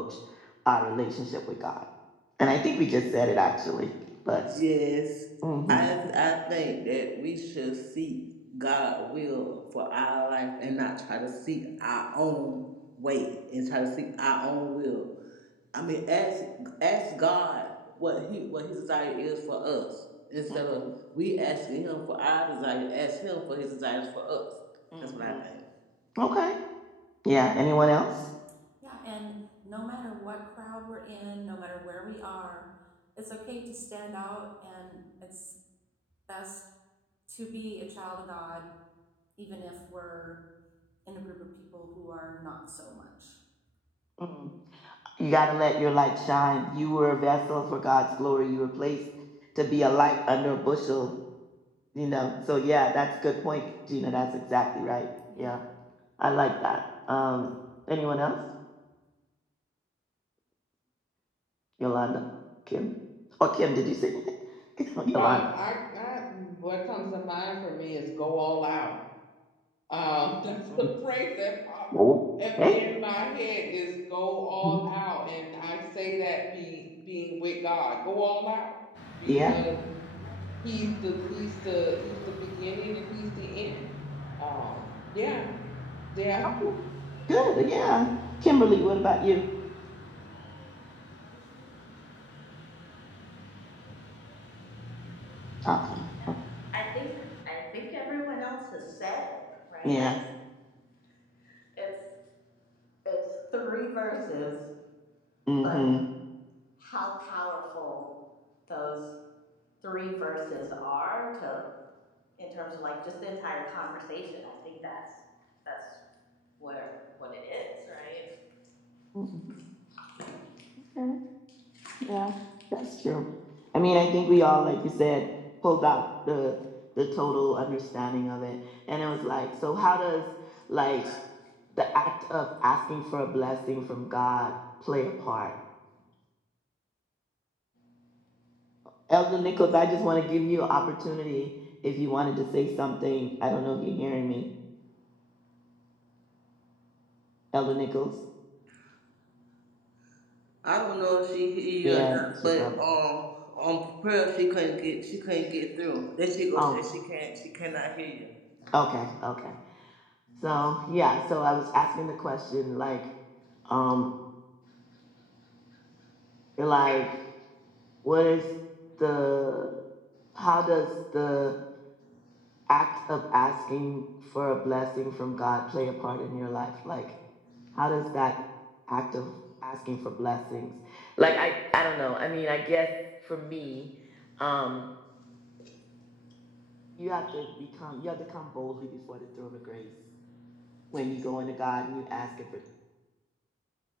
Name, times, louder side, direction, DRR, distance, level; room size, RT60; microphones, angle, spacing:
voice 1, 0.0-1.8 2.4-3.9 4.3-4.5 5.4-5.8 20.5-20.8 24.9-25.4 26.2-26.6 27.2-28.3 44.2-49.0 49.6-51.1 52.0-55.1 55.4-55.6 56.2-56.8 57.1-57.5 57.9-58.4 61.8-62.3 62.7-62.9 63.4-64.3 64.8-65.4 71.9-72.2 72.6-72.8 74.6-74.8 79.3-79.6 86.4-86.7 87.3-88.1 88.4-89.4 95.6-96.4 99.8-100.2 105.5-106.0 119.1-119.6 121.0-121.2 122.0-122.3 122.7-123.3 123.7-125.3 125.6-126.6 127.0-131.1 131.8-134.5 134.8-135.5 139.1-141.5 141.8-144.5 147.5-148.2 151.8-152.2 152.6-152.7 156.6-156.8 158.7-159.9 160.4-163.0 163.7-164.1 166.6-167.0 168.0-168.5 169.0-169.8 170.4-171.5 172.7-177.1 177.8-178.3 178.9-179.3 179.6-182.9 183.2-183.9 184.4-184.9 187.0-189.9 190.9-192.7, equal, ahead, 2 dB, 0.3 m, -27 dB
voice 2, 4.5-5.1 5.7-8.2 8.5-12.6 13.0-15.1 15.7-17.7 18.0-19.9 20.3-20.8 21.1-24.4 25.0-25.6 150.6-158.3, right 2 dB, 50° right, 7 dB, 0.6 m, -29 dB
voice 3, 28.8-29.3 29.6-32.6 33.2-35.3 36.3-36.6 37.3-38.7 39.4-40.4 41.1-43.4 55.3-55.6, right 1 dB, 15° right, 0 dB, 1.0 m, -42 dB
voice 4, 65.2-68.9 69.9-71.9 72.4-78.7 79.2-79.7 80.6-83.9 84.4-85.5 86.1-86.5, left 1 dB, 25° left, 1 dB, 1.0 m, -31 dB
sound 1, 78.9-97.4, left 1 dB, 65° left, 1.1 m, -43 dB
voice 5, 96.7-99.4 99.7-100.1 101.4-101.9 103.1-103.2 103.5-104.6 105.6-105.8 106.8-108.1 108.7-109.0 109.8-111.7 112.4-115.0 115.7-116.0 116.6-116.9 117.2-118.2 119.9-120.3 120.6-120.7 121.5-122.5 131.0-131.2 155.4-155.5 157.3-157.4 158.6-158.7 160.3-160.5 163.4-163.7 164.6-166.6 166.9-167.0 167.5-168.1 168.9-169.0 170.2-170.5 172.2-172.6 177.4-177.8 179.7-179.9 184.2-184.4 185.1-187.4 187.8-188.1 188.5-188.9 189.2-189.8 190.1-191.2 192.6-192.7, left 1 dB, 45° left, -1 dB, 1.7 m, -38 dB
8.6 x 4.2 x 4.4 m, 1.2 s
head